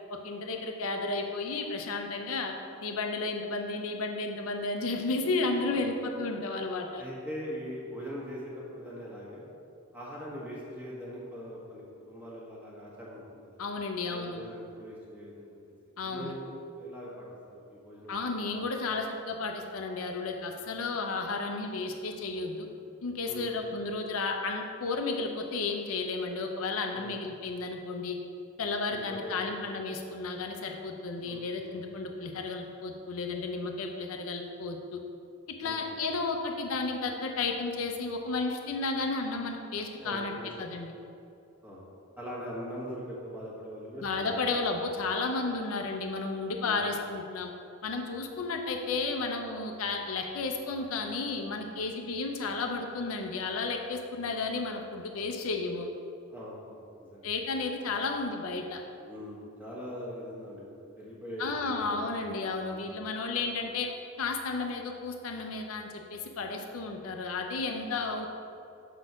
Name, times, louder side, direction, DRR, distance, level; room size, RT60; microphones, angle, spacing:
voice 1, 0.1-2.5 2.8-7.0 13.6-14.4 16.0-16.3 18.1-22.7 23.0-28.2 28.6-35.0 35.6-40.3 40.6-40.9 44.0-47.5 47.8-55.9 57.2-58.8 61.4-63.9 64.2-68.4, left 3 dB, 70° left, 3 dB, 0.6 m, -33 dB
voice 2, 7.0-9.5 9.9-13.6 14.1-15.6 16.0-17.3 17.5-18.6 23.3-23.5 26.9-27.2 28.9-29.6 31.2-31.9 35.6-36.0 40.0-40.8 41.6-41.8 42.2-44.6 46.6-46.8 56.3-57.3 59.1-60.7 61.0-62.9, equal, 10° right, -6 dB, 1.3 m, -42 dB
5.5 x 4.3 x 6.0 m, 2.7 s
head